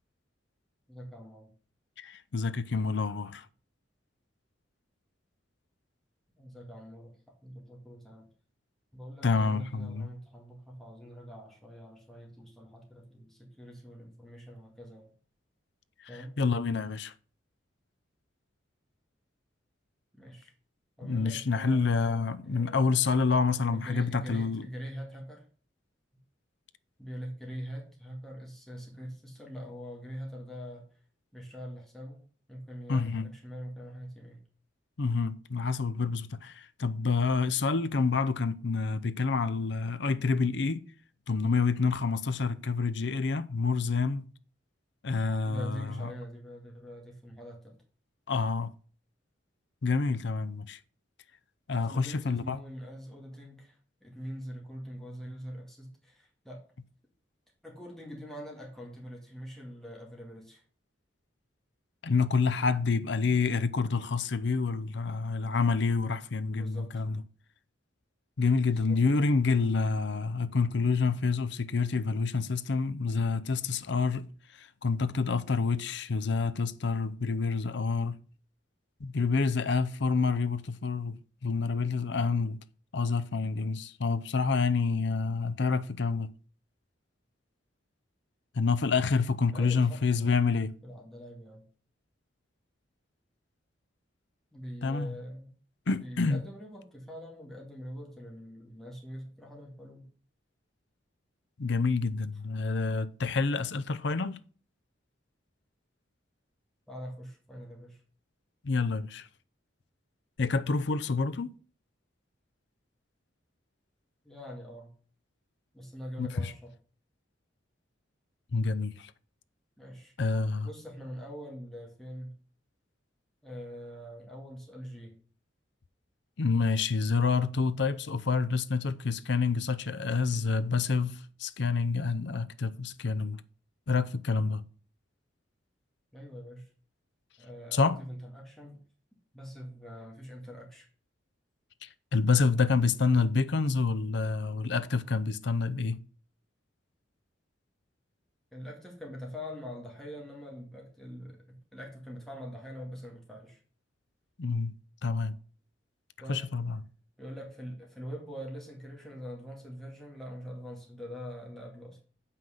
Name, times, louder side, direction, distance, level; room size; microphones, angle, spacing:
voice 1, 0.9-1.5 6.4-7.2 7.4-8.3 8.9-15.1 16.1-16.4 20.2-20.5 21.0-23.1 23.7-25.5 27.0-30.8 31.3-32.2 32.5-34.4 45.4-47.8 51.7-56.6 57.6-60.6 66.6-67.0 68.6-69.0 89.5-91.7 94.5-95.5 96.0-100.1 106.9-108.0 114.2-114.9 115.7-116.7 119.8-120.1 120.6-122.4 123.4-125.1 136.1-136.7 137.4-138.8 139.3-140.9 148.5-153.6 156.2-156.5 157.2-162.0, equal, ahead, 2.0 m, -43 dB
voice 2, 2.0-3.5 9.2-10.1 16.0-16.1 16.4-17.1 21.0-24.7 32.9-33.3 35.0-40.8 41.3-44.3 45.0-46.1 48.3-48.7 49.8-50.8 51.7-52.6 62.0-67.2 68.4-74.3 74.6-78.2 79.0-82.6 82.9-86.3 88.5-90.7 94.8-95.2 95.9-96.4 101.6-104.4 108.6-109.3 110.4-111.5 116.2-116.5 118.5-119.1 120.2-120.7 126.4-133.4 133.9-134.7 137.7-138.0 141.8-146.0 154.4-154.8 155.0-155.4 156.3-156.8, left 4 dB, 60° left, 0.6 m, -28 dB
7.6 x 5.7 x 6.5 m
head